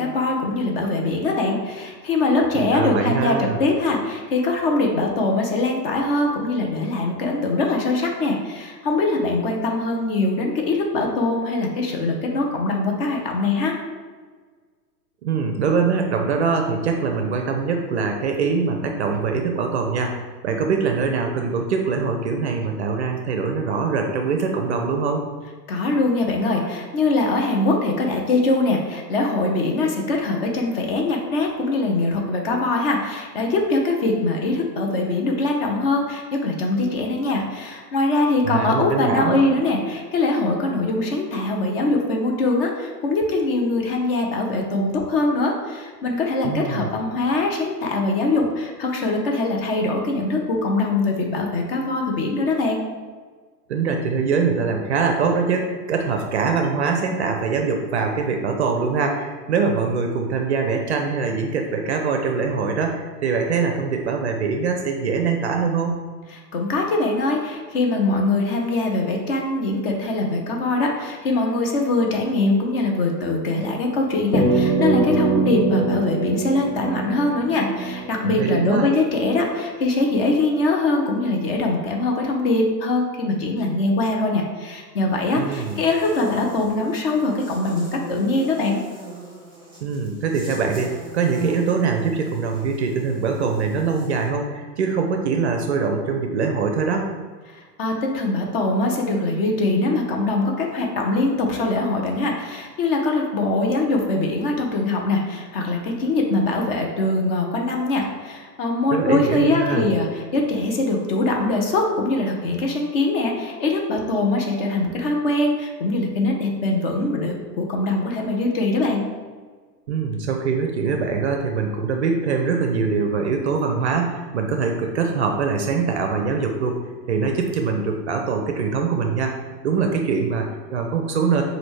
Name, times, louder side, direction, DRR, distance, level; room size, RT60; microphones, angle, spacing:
voice 1, 0.0-13.7 25.7-52.8 66.3-88.8 97.5-119.0, left 2 dB, 35° left, 1 dB, 0.6 m, -22 dB
voice 2, 2.5-3.6 15.2-20.2 20.4-25.3 38.4-39.4 46.4-46.8 53.7-66.0 78.2-78.9 85.4-85.8 89.8-97.2 108.9-109.9 119.9-131.4, right 5 dB, 45° right, 3 dB, 0.4 m, -23 dB
sound 1, 74.3-79.0, right 3 dB, 90° left, 0.8 m, -23 dB
Buzz, 85.2-94.3, right 1 dB, 10° left, 1.3 m, -40 dB
5.9 x 2.3 x 3.2 m, 1.5 s
figure-of-eight pair, 100°, 50 cm